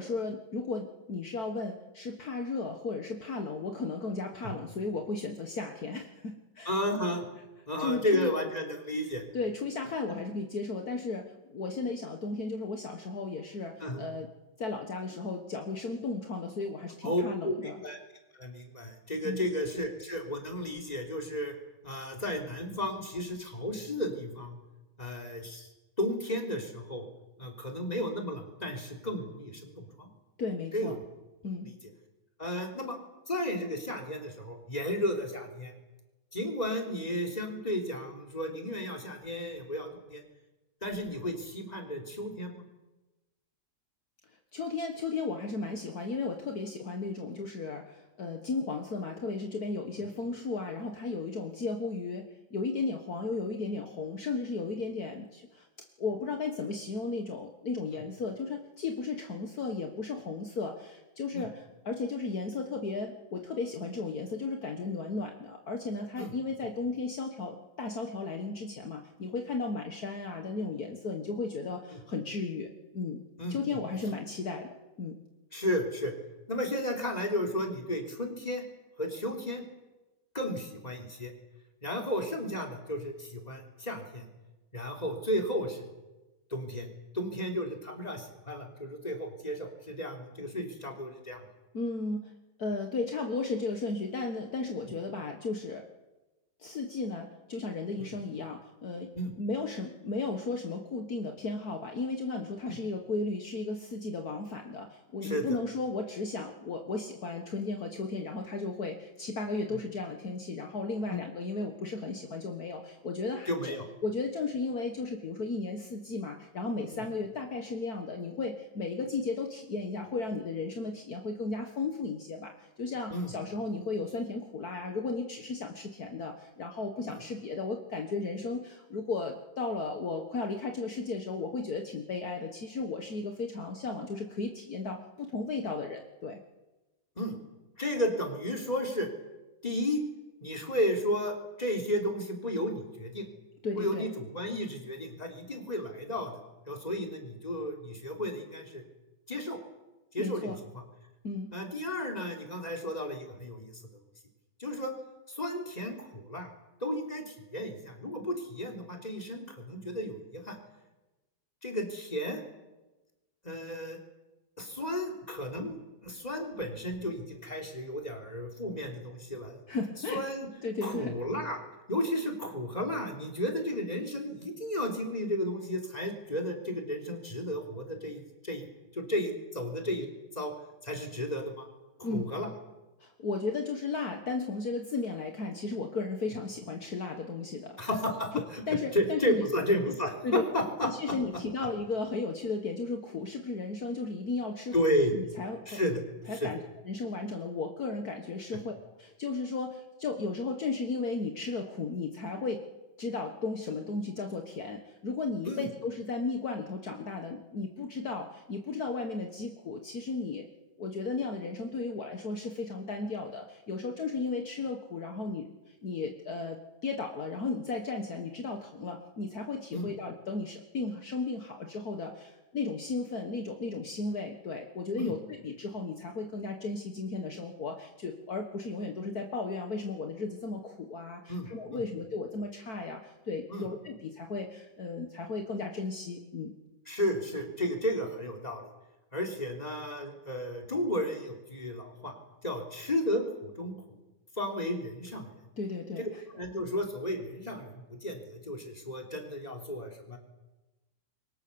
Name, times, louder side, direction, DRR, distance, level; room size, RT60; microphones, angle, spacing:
voice 1, 0.0-6.7 7.8-8.3 9.3-14.3 14.6-17.8 19.2-19.4 30.4-31.0 31.4-31.7 44.5-55.7 56.0-73.2 73.5-75.2 91.7-92.3 92.6-95.9 96.6-99.1 99.4-113.7 114.0-136.4 143.6-144.1 150.2-150.6 151.2-151.5 169.7-170.2 170.6-171.2 182.0-182.3 183.0-187.8 188.3-189.4 190.2-190.4 190.8-194.8 195.1-195.8 196.3-196.6 196.9-202.6 203.0-210.5 210.8-216.6 216.8-236.5 245.6-246.2, left 3 dB, 60° left, 4 dB, 2.0 m, -35 dB
voice 2, 6.7-7.2 7.7-9.2 10.1-10.2 13.8-14.0 17.0-18.0 18.4-21.5 21.8-24.5 25.0-25.7 26.0-27.1 27.4-30.1 30.7-31.0 31.6-31.7 32.4-33.0 33.3-35.7 36.3-40.2 40.8-42.7 61.3-61.4 66.2-66.3 71.9-72.0 73.4-73.8 75.5-76.1 76.5-78.6 79.0-79.6 80.3-81.3 81.8-84.3 84.7-85.9 86.5-91.4 98.0-98.1 99.2-99.3 105.2-105.6 111.1-111.2 113.5-113.8 116.9-117.0 123.1-123.3 127.1-127.2 137.2-137.4 137.8-139.1 139.6-140.0 140.4-143.3 143.8-146.4 146.7-148.8 149.3-149.6 150.1-150.8 151.5-153.7 154.6-154.9 155.3-156.5 156.8-160.6 161.6-162.4 163.4-164.0 164.6-165.8 166.0-169.6 170.1-170.5 170.8-171.6 171.9-178.7 178.9-180.1 180.4-180.5 180.8-181.7 182.0-182.5 187.8-188.6 188.9-191.2 194.7-195.1 195.7-196.0 196.3-196.5 198.5-198.6 205.5-205.7 219.7-219.9 225.0-225.1 231.3-231.8 233.5-233.6 236.9-238.6 239.1-242.1 242.4-243.8 244.4-245.3 246.0-250.2, left 1 dB, 20° left, 2 dB, 3.7 m, -33 dB
26.5 x 23.5 x 7.0 m, 1.1 s
omnidirectional pair, 1.9 m